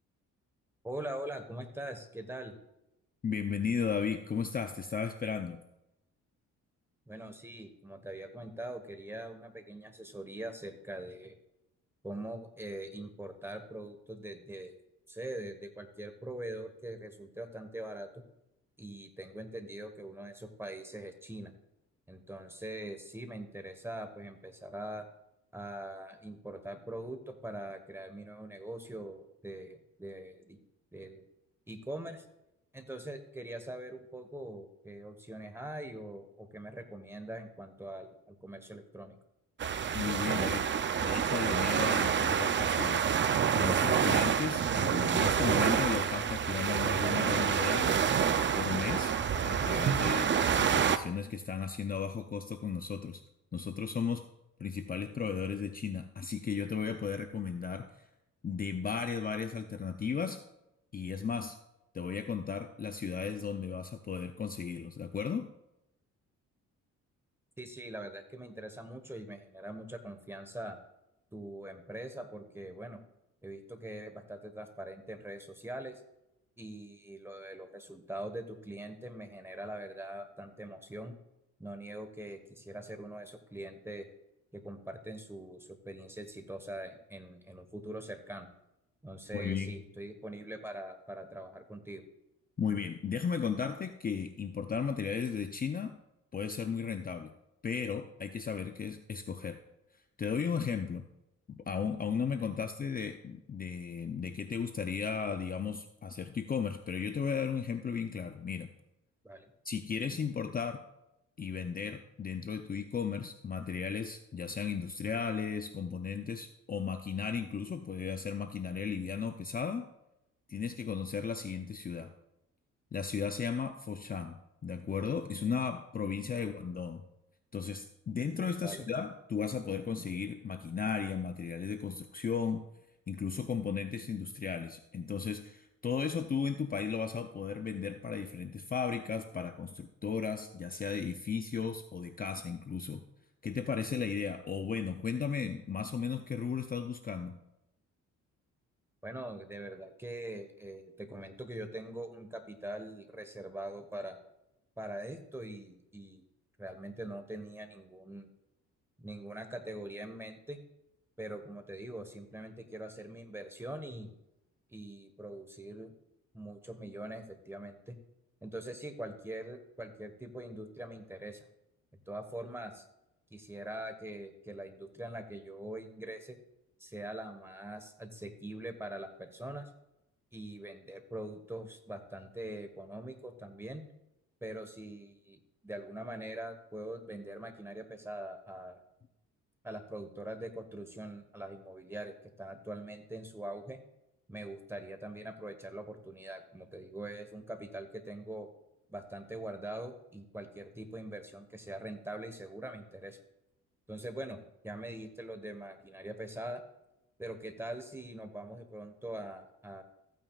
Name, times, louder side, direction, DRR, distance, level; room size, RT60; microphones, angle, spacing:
voice 1, 0.8-2.5 7.1-11.4 12.0-14.7 15.1-18.2 18.8-21.5 22.1-25.1 25.5-30.6 30.9-31.2 31.7-32.2 32.7-39.2 67.6-70.8 71.3-73.0 73.4-76.0 76.6-81.2 81.6-84.1 84.5-88.5 89.0-92.0 102.6-102.7 109.2-109.5 126.3-126.5 128.6-128.9 149.0-154.2 154.8-156.3 156.6-158.3 159.0-160.6 161.2-164.1 164.7-165.9 166.3-168.0 168.4-171.4 172.1-172.8 173.3-176.4 176.8-179.7 180.3-183.8 184.4-188.8 189.6-193.8 194.3-198.5 198.9-203.2 203.9-204.4 204.6-206.6 207.2-209.8, right 1 dB, 10° right, 7 dB, 1.3 m, -43 dB
voice 2, 3.2-5.6 39.9-40.7 41.0-43.0 43.5-48.1 48.5-49.1 49.4-53.2 53.5-54.2 54.6-57.9 58.4-60.4 60.9-61.6 61.9-65.5 89.3-89.8 92.6-95.9 96.3-97.3 97.6-99.6 100.2-101.0 101.6-108.7 109.6-110.8 111.4-119.8 120.5-122.1 122.9-127.0 127.5-132.6 133.1-143.0 143.4-147.4, left 6 dB, 30° left, 7 dB, 0.6 m, -35 dB
sound 1, 39.6-51.0, right 8 dB, 40° right, 0.6 m, -28 dB
14.5 x 9.1 x 2.4 m, 0.88 s
cardioid pair, 90°, 30 cm